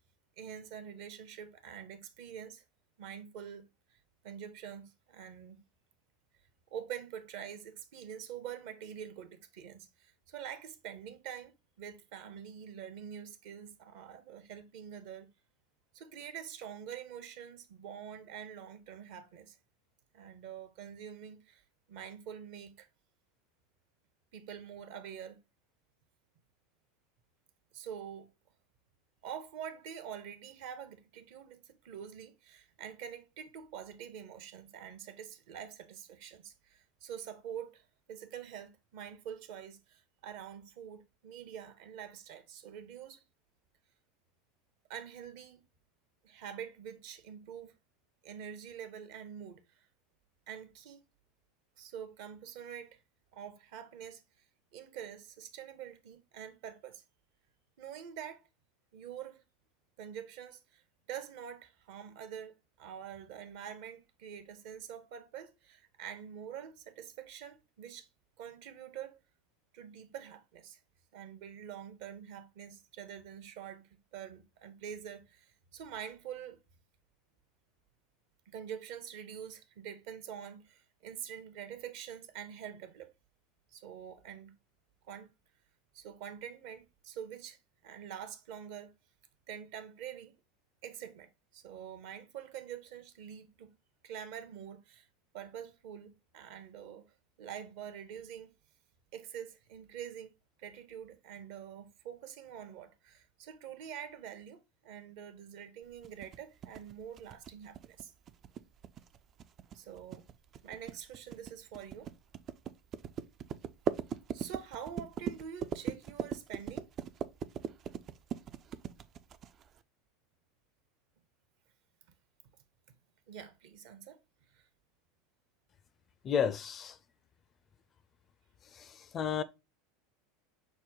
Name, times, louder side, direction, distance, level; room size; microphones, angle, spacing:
voice 1, 0.4-2.6 3.0-4.0 4.2-5.6 6.7-11.5 11.8-15.3 15.9-19.6 20.1-21.6 21.9-22.9 24.3-25.4 27.7-28.3 29.2-43.2 44.9-45.7 46.2-47.8 48.2-49.8 50.5-51.0 51.8-53.0 53.3-54.2 54.7-57.0 57.8-58.4 58.9-59.4 60.0-60.8 61.1-68.1 68.4-69.2 69.7-70.8 71.1-76.6 78.5-83.1 83.7-84.5 85.1-85.3 85.9-87.6 87.8-88.9 89.5-90.3 90.8-93.7 94.0-95.1 95.3-97.0 97.4-98.5 99.1-100.3 100.6-108.1 109.7-110.2 110.6-112.1 114.3-116.9 123.3-124.2 124.5-124.7, right 9 dB, 55° right, 0.7 m, -46 dB
sound 1, 106.0-119.8, right 8 dB, 35° right, 0.3 m, -40 dB
voice 2, 126.2-127.0 128.7-129.4, left 7 dB, 30° left, 0.4 m, -32 dB
6.0 x 2.2 x 3.6 m
figure-of-eight pair, 80°, 0 cm